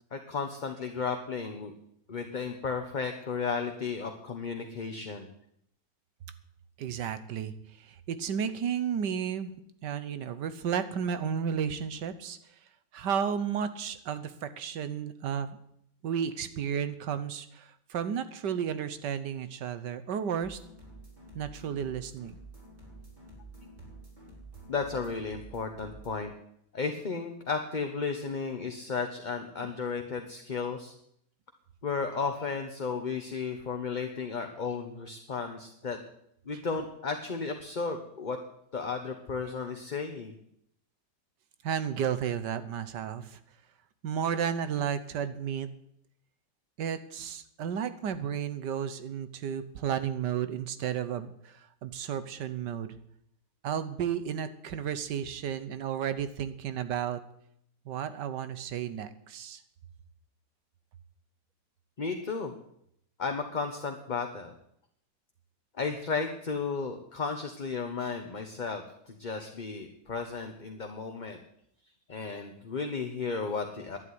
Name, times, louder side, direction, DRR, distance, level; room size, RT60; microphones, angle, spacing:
voice 1, 0.1-1.7 2.1-5.3 24.7-26.3 26.7-30.9 31.8-36.0 36.5-38.4 38.7-40.3 62.0-62.5 63.2-64.5 65.8-71.4 72.1-74.0, left 5 dB, 30° left, 5 dB, 1.0 m, -34 dB
voice 2, 6.8-7.5 7.8-9.5 9.8-12.4 12.9-15.6 16.0-20.6 21.3-22.4 29.6-29.7 41.6-43.4 44.0-45.7 46.8-53.0 53.6-57.2 57.9-59.6, right 8 dB, 75° right, 13 dB, 1.6 m, -33 dB
sound 1, 20.4-26.1, right 2 dB, 25° right, 4.5 m, -50 dB
11.5 x 9.8 x 9.5 m, 0.73 s
omnidirectional pair, 1.9 m